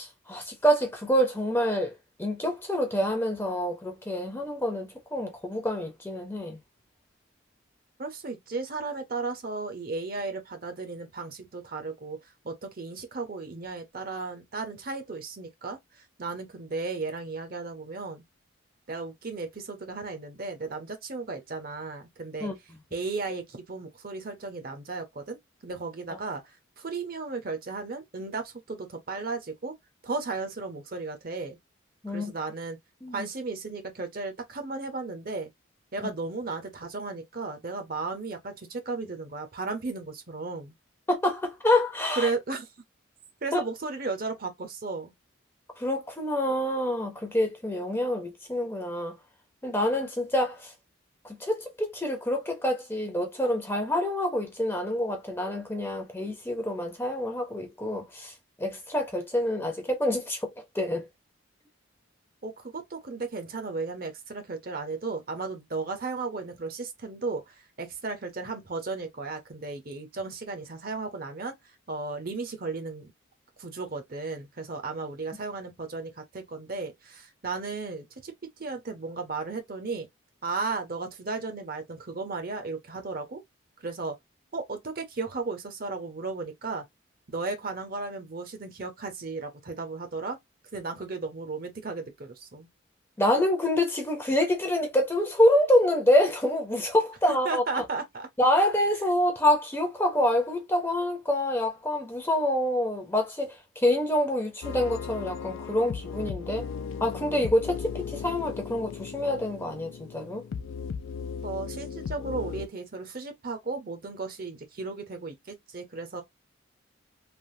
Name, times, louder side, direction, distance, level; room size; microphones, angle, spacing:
voice 1, 0.0-1.9 2.2-6.6 22.4-22.5 32.0-32.3 33.0-33.3 36.0-36.1 41.1-42.3 43.5-43.6 45.8-49.2 49.6-50.7 51.2-61.1 93.2-97.8 98.4-106.7 107.0-110.4, left 1 dB, 10° left, 0.6 m, -26 dB
voice 2, 8.0-18.2 18.9-22.5 22.9-29.7 30.0-31.6 32.1-32.8 33.1-35.5 35.9-40.7 42.2-42.7 43.4-45.1 62.4-73.1 73.6-78.3 78.6-80.1 80.4-83.4 83.8-84.2 84.5-86.8 87.3-90.4 90.7-92.7 97.4-98.3 111.4-116.2, right 3 dB, 45° right, 0.7 m, -35 dB
sound 1, 104.6-112.7, left 6 dB, 70° left, 0.3 m, -37 dB
3.3 x 2.1 x 2.6 m
head